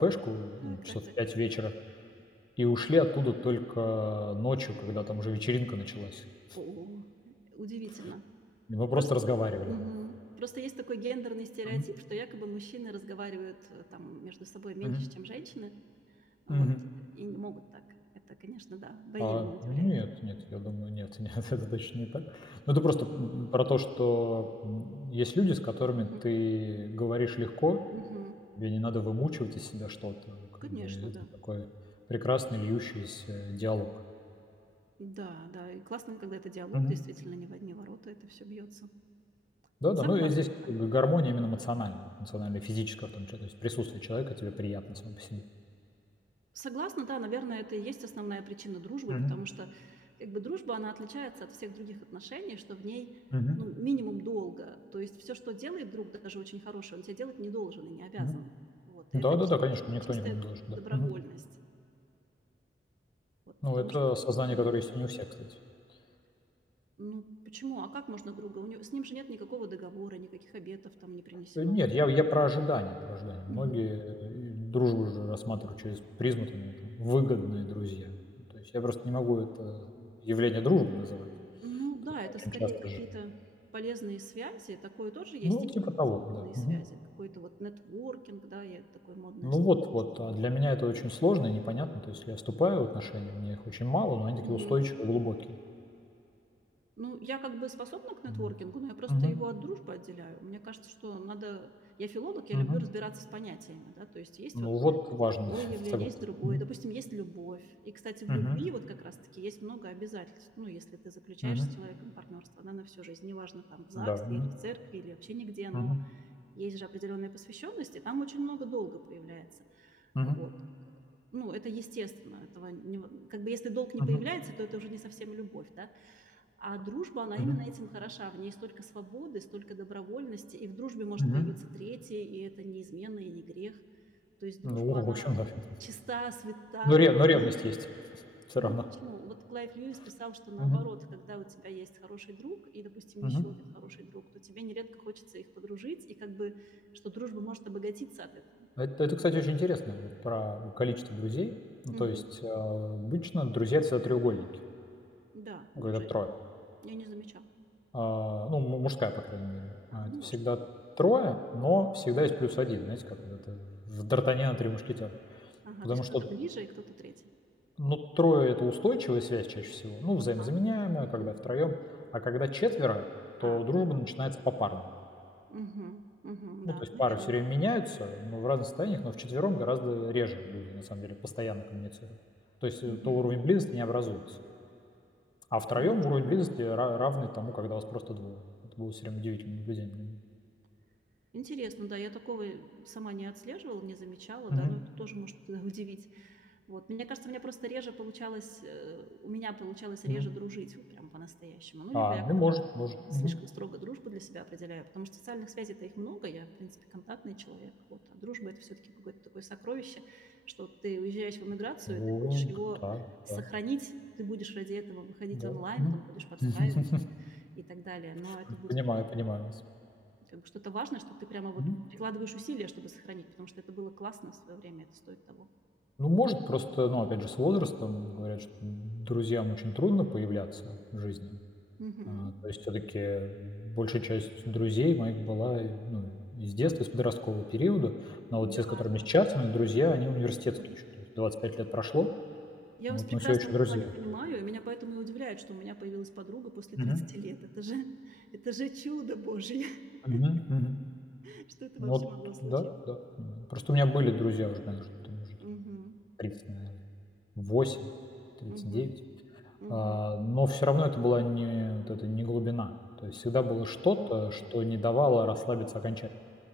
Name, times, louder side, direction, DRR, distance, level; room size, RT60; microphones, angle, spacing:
voice 1, 0.0-1.7 2.6-6.2 8.7-9.7 11.7-11.9 14.8-15.0 16.5-16.8 19.2-27.8 28.6-31.1 31.5-31.7 32.1-33.9 36.7-37.0 39.8-45.4 49.1-49.3 53.3-53.6 58.2-58.4 59.1-61.1 63.6-65.5 71.6-78.1 78.5-81.3 82.4-83.0 85.4-86.8 89.4-95.6 98.3-98.4 99.1-99.4 102.5-102.8 104.5-105.5 105.9-106.1 106.4-106.6 108.3-108.6 111.4-111.7 114.0-114.5 115.7-116.0 120.1-120.4 124.0-124.2 127.4-127.6 131.2-131.5 134.6-135.5 136.8-137.7 138.5-138.8 140.6-140.8 143.2-143.5 148.8-151.5 151.8-154.5 155.8-156.3 157.9-160.6 161.0-165.5 165.8-166.2 167.8-173.0 173.4-174.8 176.6-181.9 182.6-184.4 185.5-188.4 188.8-190.2 194.5-194.8 200.1-200.3 201.9-203.3 211.9-212.5 212.8-213.0 213.3-213.5 215.3-215.9 216.4-217.0 218.3-218.4 218.7-219.5 221.6-221.8 226.0-231.4 232.1-240.6 241.2-242.1 242.9-243.9 246.8-247.0 250.1-250.8 251.8-252.0 252.4-255.4 256.2-256.8 257.4-257.9 258.4-258.9 259.7-262.7 263.0-266.1, left 2 dB, 25° left, 8 dB, 0.5 m, -30 dB
voice 2, 0.6-1.2 6.6-8.3 9.0-9.3 9.6-15.8 16.5-16.7 17.2-17.7 18.3-19.9 23.7-23.8 25.9-26.2 27.9-28.4 30.6-31.3 35.0-38.9 40.0-40.3 46.5-53.2 53.5-58.5 58.9-59.2 60.1-61.4 63.5-64.0 64.5-64.8 67.0-71.8 73.5-73.9 81.6-83.5 83.7-85.5 86.4-89.6 89.9-90.0 94.4-94.8 97.0-104.7 105.5-110.3 110.6-115.9 116.6-119.5 119.8-120.5 121.3-133.8 134.4-135.4 135.8-137.5 138.5-138.7 139.0-146.7 147.0-148.3 151.9-152.3 155.3-156.1 156.8-157.5 159.9-160.4 162.2-162.4 165.6-167.2 170.2-170.6 171.0-171.3 173.4-174.0 175.5-177.4 182.9-183.3 185.8-186.5 191.3-202.2 202.5-202.6 203.1-213.0 213.3-216.8 217.6-218.7 220.3-221.7 221.9-225.5 231.8-232.3 238.4-239.1 240.6-240.8 242.8-250.2 251.2-252.5 255.4-256.0 258.5-259.0 259.6-260.0 263.6-264.5, right 4 dB, 45° right, 10 dB, 0.3 m, -41 dB
18.0 x 11.5 x 6.3 m, 2.8 s
head